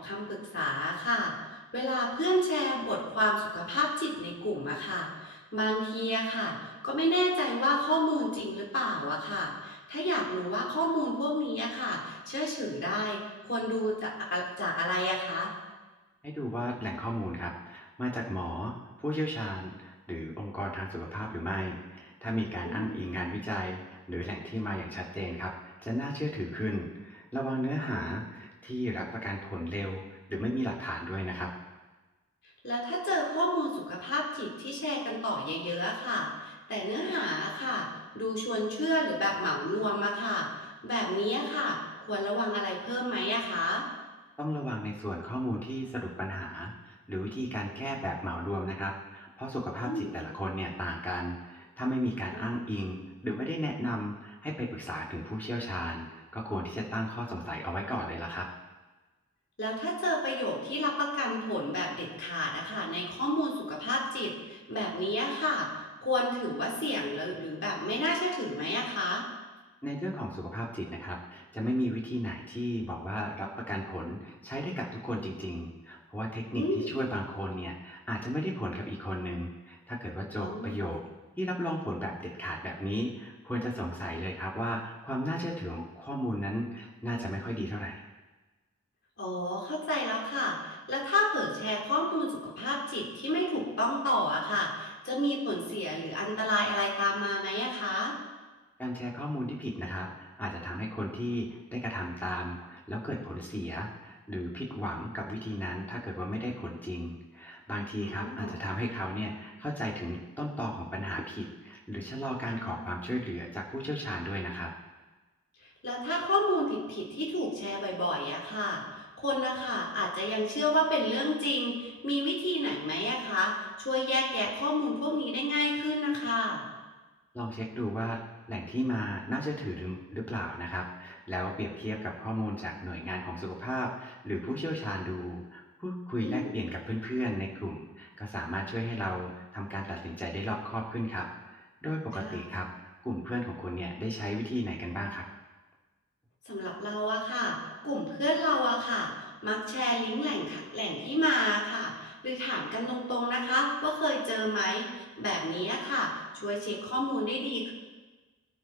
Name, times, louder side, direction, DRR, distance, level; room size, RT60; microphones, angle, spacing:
voice 1, 0.0-1.4 1.7-15.5 22.6-22.9 27.8-28.2 32.6-37.9 38.1-40.5 40.8-41.8 42.0-43.8 49.8-50.1 52.3-52.6 59.6-65.7 66.0-69.2 76.5-76.9 80.4-80.7 89.2-98.1 108.0-108.5 112.6-112.7 115.8-126.6 136.2-136.5 142.2-142.4 146.5-147.6 147.8-157.7, left 1 dB, 55° left, -3 dB, 4.0 m, -30 dB
voice 2, 16.2-30.0 30.3-31.5 44.4-58.4 69.8-81.0 81.4-88.0 98.8-114.7 127.3-128.2 128.5-145.2, equal, 10° left, -2 dB, 2.3 m, -35 dB
22.0 x 9.9 x 4.4 m, 1.2 s
head